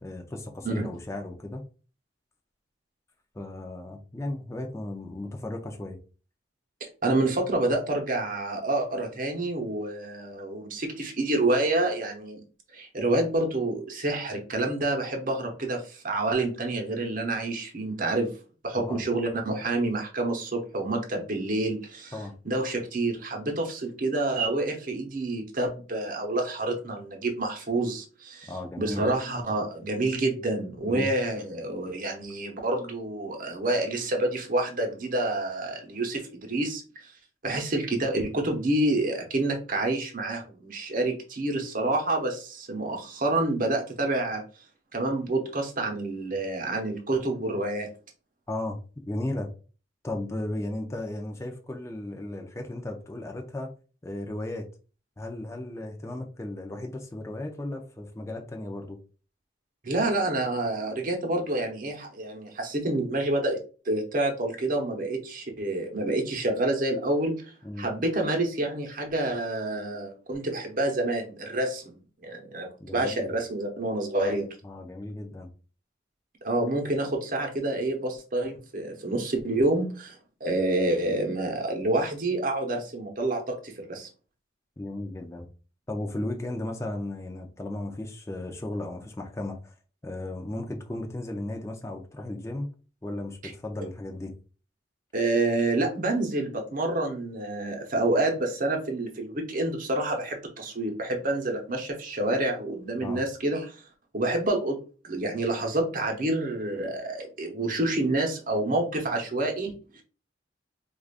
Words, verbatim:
آه، قصة قصيرة مم. وشعر وكده. ف يعني هوايات م- متفرقة شوية. انا من فتره بدات ارجع اقرا تاني و... ومسكت في ايدي روايه يعني. الروايات برضو سحر الكلام ده، بحب اهرب كده في عوالم تانية غير اللي انا عايش فيه، انت عارف بحكم طبعا. شغلي انا محامي، محكمة الصبح ومكتب بالليل، طبعا. دوشة كتير. حبيت افصل كده، وقف في ايدي كتاب اولاد حارتنا لنجيب محفوظ. اه، جميل. بصراحة جميل جدا، مم. ويعني برضو و- لسه بادي في واحدة جديدة ليوسف إدريس. بحس الكتاب الكتب دي أكنك عايش معاهم، مش قاري كتير الصراحة، بس مؤخرا بدأت أتابع كمان بودكاست عن ال- عن الكتب والروايات. اه، جميلة. طب يعني انت يعني شايف كل ال- ال- الحاجات اللي انت بتقول قريتها آه، روايات. هل هل اهتمامك ال- الوحيد بس بالروايات، ولا في في مجالات تانية برضو؟ لا لا، أنا رجعت برضو يعني إيه ح- يعني حسيت إن دماغي بدأت تعطل كده، وما بقتش ما بقتش شغالة زي الأول. مم. حبيت أمارس يعني حاجة كنت بحبها زمان، الرسم. يعني أنا كنت بعشق جميل. الرسم زمان وأنا صغير. اه، جميل جدا. اه، ممكن اخد ساعة كده ايه باص تايم في في نص اليوم، آه ما لوحدي اقعد ارسم واطلع طاقتي في الرسم. جميل جدا. طب وفي الويك اند مثلا، يعني طالما ما فيش شغل او ما فيش محكمة، آه، ممكن تكون بتنزل النادي مثلا او بتروح الجيم، ولا مش بتفضل الحاجات دي؟ آه لا، بنزل بتمرن آه في اوقات، بس انا في ال في الويك اند بصراحة بحب التصوير، بحب انزل اتمشى في الشوارع وقدام اه. الناس كده، وبحب القط يعني لحظات تعابير آه، وشوش الناس او موقف عشوائي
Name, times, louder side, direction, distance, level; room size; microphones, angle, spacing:
voice 1, 0.0-1.6 3.3-6.0 18.8-19.0 22.1-22.3 28.5-29.1 30.9-31.1 48.5-49.5 50.0-53.8 54.0-54.7 55.2-59.0 67.6-67.9 72.8-73.3 74.6-75.5 84.8-85.5 85.9-89.7 90.0-92.7 93.0-94.3 103.0-103.2, left 1 dB, 15° left, 0.5 m, -35 dB
voice 2, 6.8-12.4 12.7-18.3 18.6-22.1 22.4-28.5 28.8-37.1 37.4-44.4 44.9-47.9 59.8-67.3 67.8-74.5 76.4-84.1 95.1-103.8 104.1-104.8 105.0-110.0, right 2 dB, 45° right, 0.8 m, -28 dB
4.9 x 2.4 x 2.4 m
head